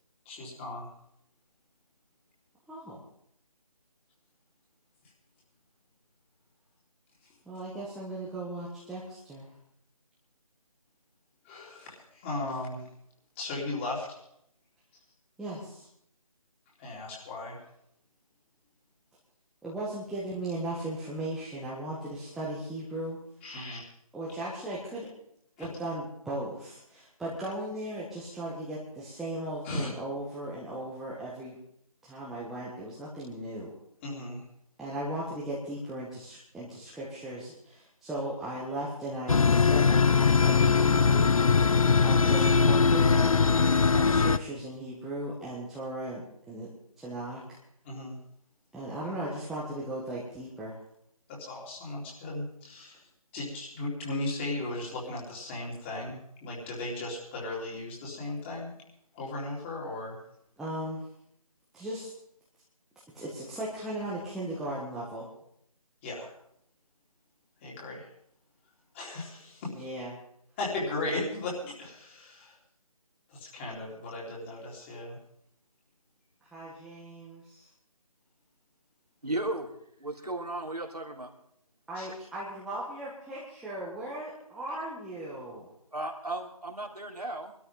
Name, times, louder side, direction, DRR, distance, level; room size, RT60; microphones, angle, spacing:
voice 1, 0.3-0.9 11.4-12.9 13.4-14.2 16.8-17.6 23.4-23.8 25.6-25.7 29.6-29.9 34.0-34.4 47.8-48.2 51.3-53.0 53.3-58.7 59.1-60.2 66.0-66.3 67.6-68.1 68.9-69.7 70.6-72.6 73.3-75.2 82.0-82.1, left 2 dB, 20° left, -4 dB, 4.0 m, -36 dB
voice 2, 7.4-9.5 15.4-15.9 19.6-23.2 24.1-25.1 25.6-31.6 32.0-33.7 34.8-41.3 42.0-43.2 43.9-46.7 47.0-47.4 48.7-50.8 60.6-61.0 61.7-62.1 63.1-65.3 69.7-70.1 76.4-77.7 81.9-85.7, right 1 dB, ahead, -8 dB, 1.3 m, -37 dB
sound 1, 39.3-44.4, left 5 dB, 60° left, 0.6 m, -21 dB
voice 3, 79.2-79.7 80.0-81.3 85.9-87.5, right 2 dB, 85° right, 2 dB, 3.3 m, -35 dB
23.0 x 13.0 x 3.9 m, 0.72 s
figure-of-eight pair, 155°, 20 cm